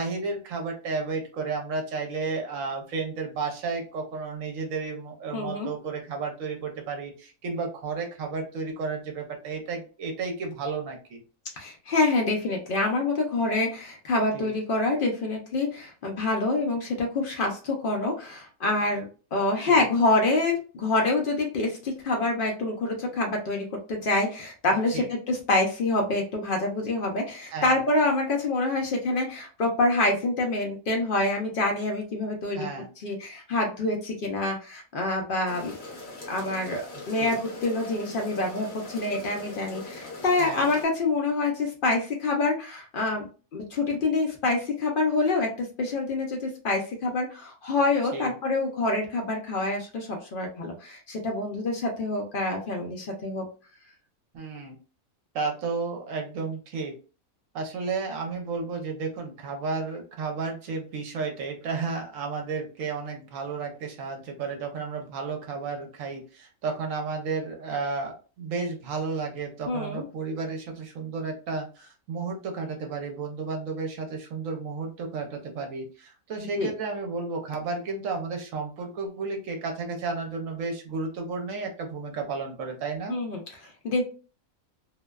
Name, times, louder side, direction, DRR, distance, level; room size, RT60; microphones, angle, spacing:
voice 1, 0.0-11.2 14.3-14.5 19.6-19.9 24.9-25.1 27.5-27.8 32.5-32.9 37.2-37.4 40.4-40.7 48.1-48.3 54.3-54.7 55.3-56.9 57.5-83.2, right 4 dB, 70° right, 2 dB, 1.1 m, -32 dB
voice 2, 5.3-5.7 11.5-32.7 33.0-35.8 36.3-36.8 37.1-53.5 69.7-70.0 76.4-76.7 83.1-84.0, left 2 dB, 65° left, 1 dB, 0.5 m, -26 dB
sound 1, 35.5-40.8, left 2 dB, 40° left, 1.0 m, -41 dB
2.6 x 2.2 x 2.2 m, 0.35 s
omnidirectional pair, 1.5 m